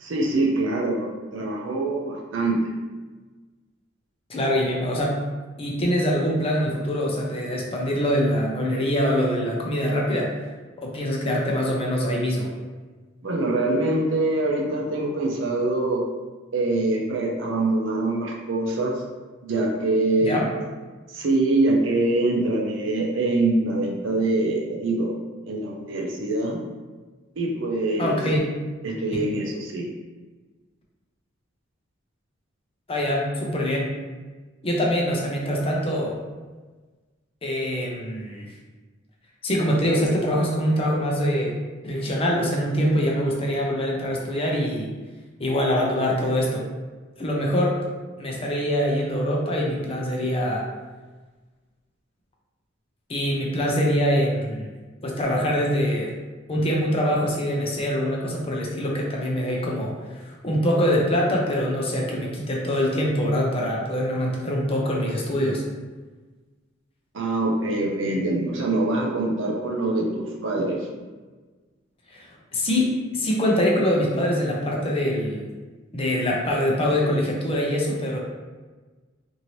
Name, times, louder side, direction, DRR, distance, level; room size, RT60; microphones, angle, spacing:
voice 1, 0.0-2.7 13.2-16.0 16.5-19.0 19.4-20.3 21.1-25.1 25.5-26.6 27.4-28.2 28.8-29.9 67.1-70.9, right 2 dB, 75° right, -1 dB, 0.6 m, -24 dB
voice 2, 4.3-5.2 5.6-10.3 10.8-12.5 20.2-20.5 28.0-28.4 29.1-29.3 32.9-33.9 34.6-36.2 37.4-38.5 39.4-41.6 41.8-44.9 45.4-46.7 47.2-47.8 48.2-50.7 53.1-54.7 55.0-56.1 56.5-65.6 72.1-75.4 75.9-78.2, equal, 30° left, -2 dB, 0.5 m, -24 dB
2.8 x 2.6 x 3.0 m, 1.3 s
head